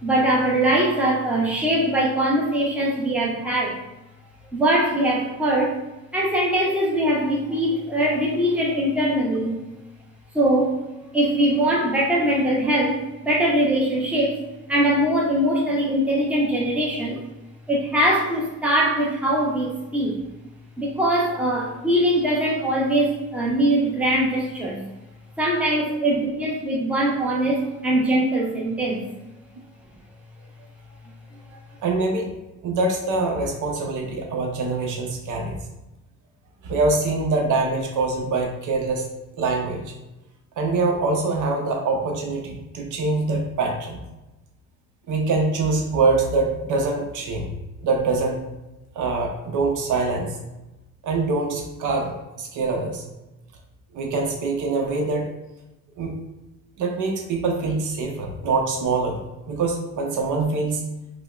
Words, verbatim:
but our lives are uh, shaped by conversations we have had, words we have heard, and sentences we have repeat, uh, repeated internally. So, if we want better mental health, better relationships, and a more emotionally intelligent generation, it has to start with how we speak. Because uh, healing doesn't always uh, need grand gestures. Sometimes it begins with one honest and gentle sentence. And maybe that's the responsibility our generations carries. We have seen the damage caused by careless language, and we have also have the opportunity to change that pattern. We can choose words that doesn't shame, that doesn't uh, don't silence, and don't scare, scare others. We can speak in a way that mm, that makes people feel safer, not smaller. Because when someone feels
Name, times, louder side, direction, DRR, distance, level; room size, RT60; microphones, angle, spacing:
voice 1, 0.0-3.8 4.5-5.8 6.1-9.6 10.3-14.4 14.7-17.2 17.7-20.2 20.8-24.8 25.4-29.0, right 1 dB, 5° right, -4 dB, 0.6 m, -22 dB
voice 2, 31.8-32.3 32.6-35.6 36.6-39.0 39.4-39.8 40.6-44.0 45.1-47.5 47.8-48.4 49.0-50.3 51.0-53.0 53.9-55.3 56.0-56.1 56.8-59.2 59.5-60.8, right 3 dB, 80° right, 2 dB, 0.7 m, -24 dB
4.9 x 2.0 x 2.4 m, 1.0 s
cardioid pair, 165°, 30 cm